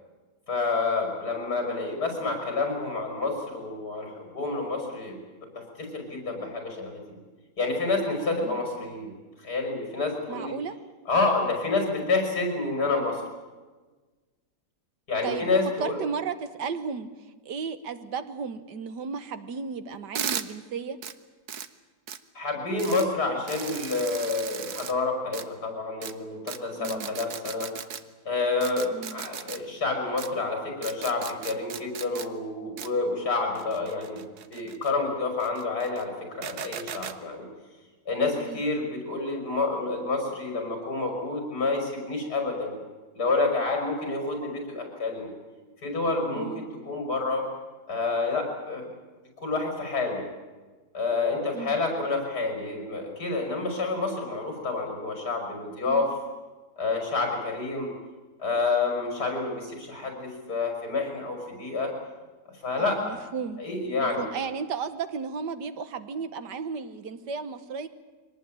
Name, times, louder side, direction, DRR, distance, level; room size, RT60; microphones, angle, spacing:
voice 1, 0.5-5.2 5.5-7.2 7.6-9.1 9.4-10.6 11.1-13.2 15.1-16.0 22.3-27.7 28.2-34.2 34.5-37.5 38.1-42.8 43.1-45.3 45.8-47.5 47.9-48.8 49.4-50.2 50.9-56.1 56.8-57.9 58.4-61.9 62.5-63.2 63.6-64.3, left 3 dB, 65° left, 3 dB, 6.3 m, -28 dB
voice 2, 10.3-10.8 15.2-15.5 15.8-17.1 17.4-21.0 26.7-27.2 28.9-29.3 38.2-38.6 46.3-46.7 51.5-51.8 55.8-56.2 62.7-63.6 64.0-67.9, right 5 dB, 90° right, 11 dB, 1.9 m, -34 dB
sound 1, 20.1-20.4 21.0-21.1 21.5-21.7 22.1-22.2 22.8-23.1 23.5-24.9 25.3-25.4 26.0-26.1 26.5-26.6 26.8-28.0 28.6-29.6 30.2-30.3 30.8-32.3 32.8-32.9 33.5-34.9 35.4-36.0 36.4-37.1, right 8 dB, 70° right, 1.5 m, -36 dB
23.5 x 19.0 x 9.1 m, 1.3 s
omnidirectional pair, 1.8 m